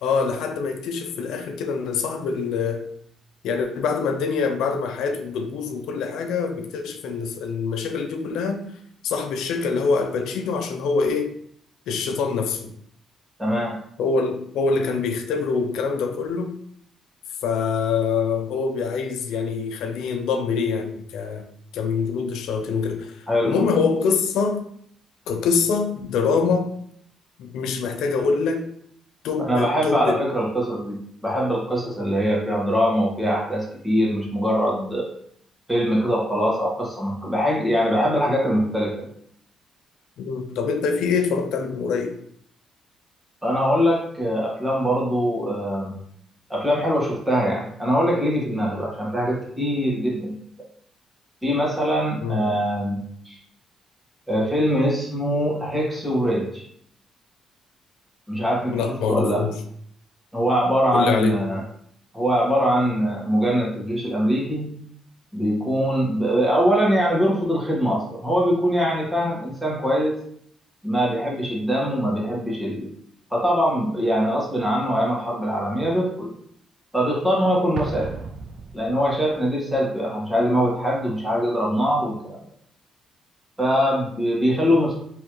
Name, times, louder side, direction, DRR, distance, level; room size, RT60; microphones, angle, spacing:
voice 1, 0.0-2.9 3.4-8.6 9.0-11.4 11.9-12.7 14.0-16.6 17.4-21.4 21.7-24.6 25.3-26.7 27.4-28.7 29.2-30.4 40.2-42.2 52.2-52.4 58.7-59.6 60.9-61.4, left 5 dB, 85° left, 6 dB, 0.5 m, -24 dB
voice 2, 13.4-13.8 23.3-23.5 29.5-35.1 35.7-39.1 43.4-46.0 46.5-50.3 51.4-53.4 54.3-56.6 58.3-59.4 60.3-61.6 62.1-64.7 65.3-70.1 70.8-72.9 73.3-76.3 76.9-78.1 78.7-82.4 83.6-85.0, equal, 10° right, -3 dB, 1.7 m, -22 dB
Explosion, 77.8-79.4, right 4 dB, 60° right, 0.4 m, -35 dB
4.5 x 3.1 x 3.1 m, 0.65 s
cardioid pair, 90°, 0 cm